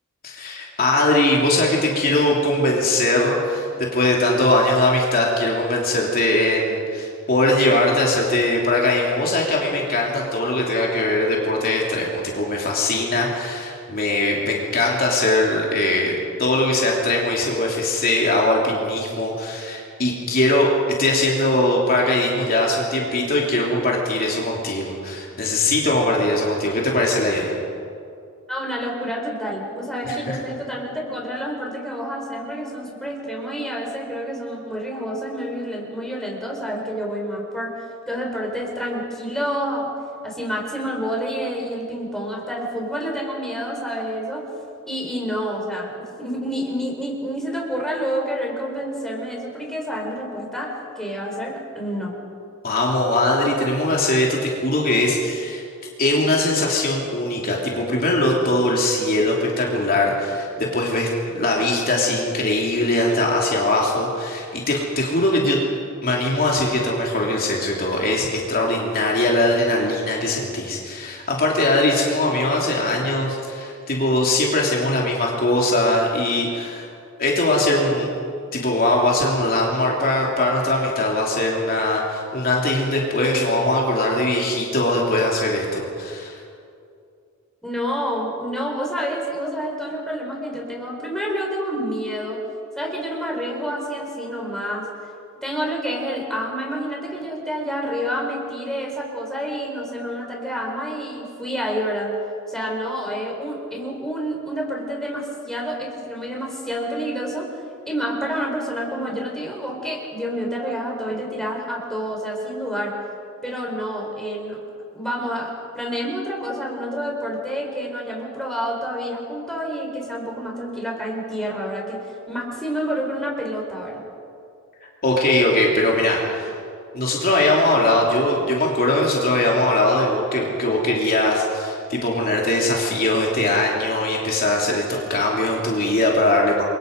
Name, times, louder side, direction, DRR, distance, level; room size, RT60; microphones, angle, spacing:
voice 1, 0.2-20.7 21.0-27.6 30.1-30.4 52.6-55.6 56.0-61.1 61.3-65.6 66.0-76.9 77.2-78.2 78.5-86.4 124.8-126.6 126.9-136.6, left 1 dB, 45° left, -2 dB, 3.1 m, -21 dB
voice 2, 28.5-37.7 38.1-39.9 40.2-44.5 44.9-45.9 46.2-52.1 87.6-92.4 92.7-94.8 95.4-102.1 102.5-112.9 113.4-114.6 114.9-124.0, equal, ahead, -2 dB, 4.9 m, -28 dB
30.0 x 23.5 x 5.4 m, 2.5 s
head